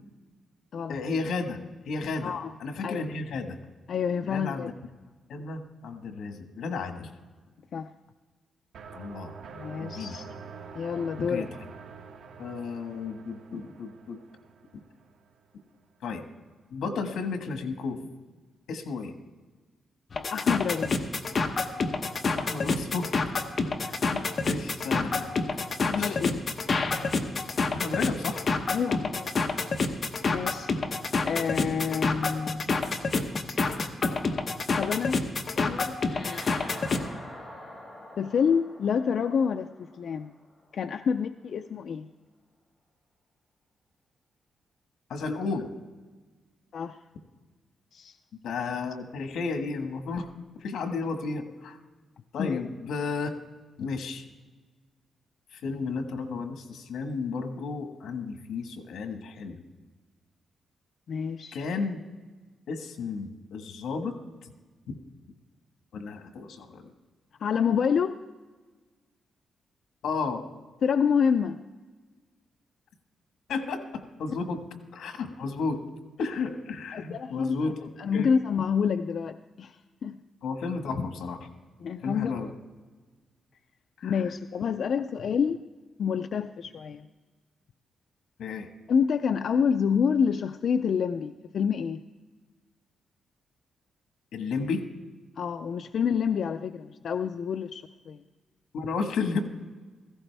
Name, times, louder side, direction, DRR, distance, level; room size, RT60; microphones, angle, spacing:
voice 1, 0.9-1.6 1.8-2.3 2.6-3.6 4.2-4.7 5.3-7.1 8.9-9.3 9.8-10.2 11.2-11.5 12.4-14.2 16.0-16.2 16.7-18.1 18.7-19.1 22.4-23.1 24.0-25.3 25.8-26.2 27.6-28.5 45.1-45.7 48.4-50.3 50.6-51.8 52.3-53.3 53.8-54.3 55.5-59.6 61.5-62.0 62.7-64.5 64.9-65.0 65.9-66.9 70.0-70.4 73.5-74.6 74.9-75.8 76.2-78.3 80.4-81.5 82.0-82.5 84.0-84.2 88.4-88.7 94.3-94.8 98.7-99.4, left 4 dB, 85° left, 6 dB, 1.4 m, -33 dB
voice 2, 3.9-4.7 7.7-7.9 9.5-10.3 10.7-11.5 20.3-21.0 25.8-26.4 28.7-29.3 30.3-30.8 31.2-32.7 34.8-36.9 38.2-40.3 40.7-42.1 46.7-47.0 47.9-48.2 52.4-52.6 61.1-61.6 67.4-68.2 70.8-71.6 76.9-77.7 78.0-80.2 81.8-82.4 84.0-85.6 86.0-87.1 88.9-92.0 95.4-98.2, left 6 dB, 50° left, 8 dB, 0.4 m, -28 dB
sound 1, 8.7-15.5, right 5 dB, 75° right, 1.1 m, -46 dB
sound 2, 20.1-37.1, left 3 dB, 35° left, 0.9 m, -28 dB
sound 3, 36.0-40.8, left 1 dB, 20° left, 4.0 m, -45 dB
16.5 x 15.0 x 3.4 m, 1.4 s
wide cardioid pair, 165°, 0 cm